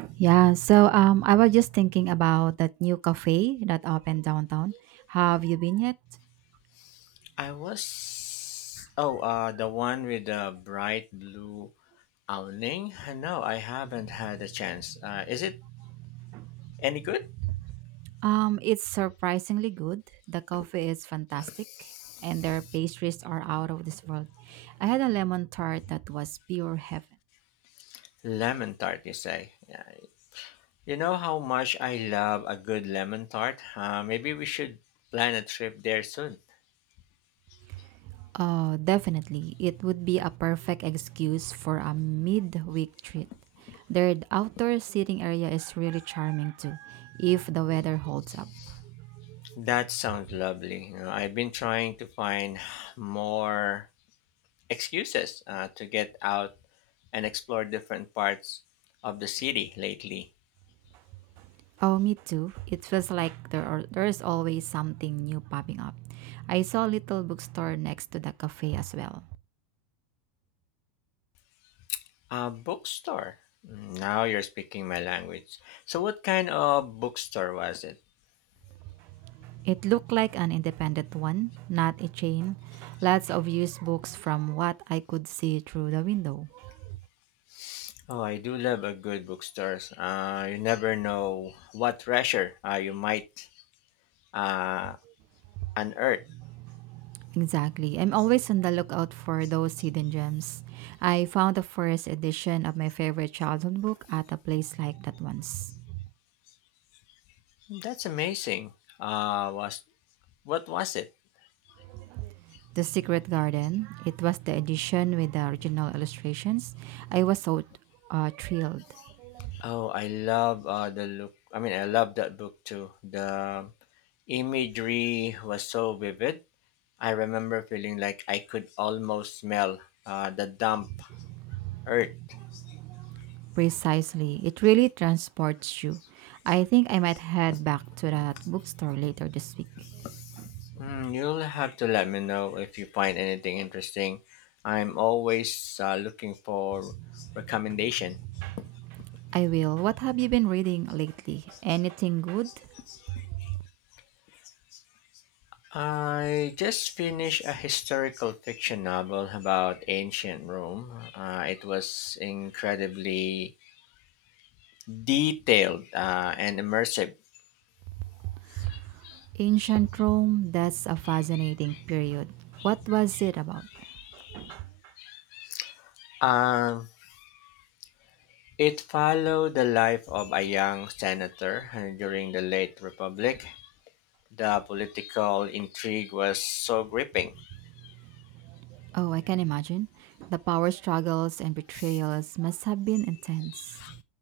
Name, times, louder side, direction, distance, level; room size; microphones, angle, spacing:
voice 1, 0.0-5.9 16.2-16.5 18.2-20.0 20.3-21.5 22.2-27.0 38.3-43.3 43.9-48.5 61.8-69.2 79.4-86.7 96.9-97.0 97.3-105.6 112.1-112.3 112.8-117.6 118.1-119.5 131.3-131.9 132.7-139.7 139.9-140.1 140.4-140.5 148.4-148.6 149.3-152.5 153.1-153.2 153.5-153.6 168.2-168.8 169.4-173.7 174.1-174.6 188.9-193.5, right 19 dB, 50° right, 0.5 m, -27 dB
voice 2, 7.4-11.7 12.3-15.5 16.8-17.2 21.3-22.6 27.9-29.8 30.3-30.5 30.9-34.8 35.1-36.4 43.7-43.8 48.3-48.8 49.6-53.9 54.7-56.5 57.1-58.6 59.0-60.3 71.9-72.0 72.3-73.3 73.6-77.9 87.5-93.5 94.3-95.0 95.8-96.2 107.7-108.7 109.0-109.8 110.4-111.1 119.5-123.7 124.3-126.4 127.0-131.1 131.9-132.1 132.5-132.6 139.8-140.2 140.8-148.2 151.5-151.8 152.9-153.5 154.7-154.8 155.7-163.5 164.9-167.1 168.6-169.2 169.6-169.7 171.0-171.8 172.6-172.7 173.1-173.2 173.7-174.5 175.0-177.3 178.6-183.7 184.4-187.6 191.7-192.0 193.4-194.0, left 15 dB, 55° left, 1.3 m, -30 dB
6.5 x 6.3 x 4.6 m
hypercardioid pair, 105°, 5 cm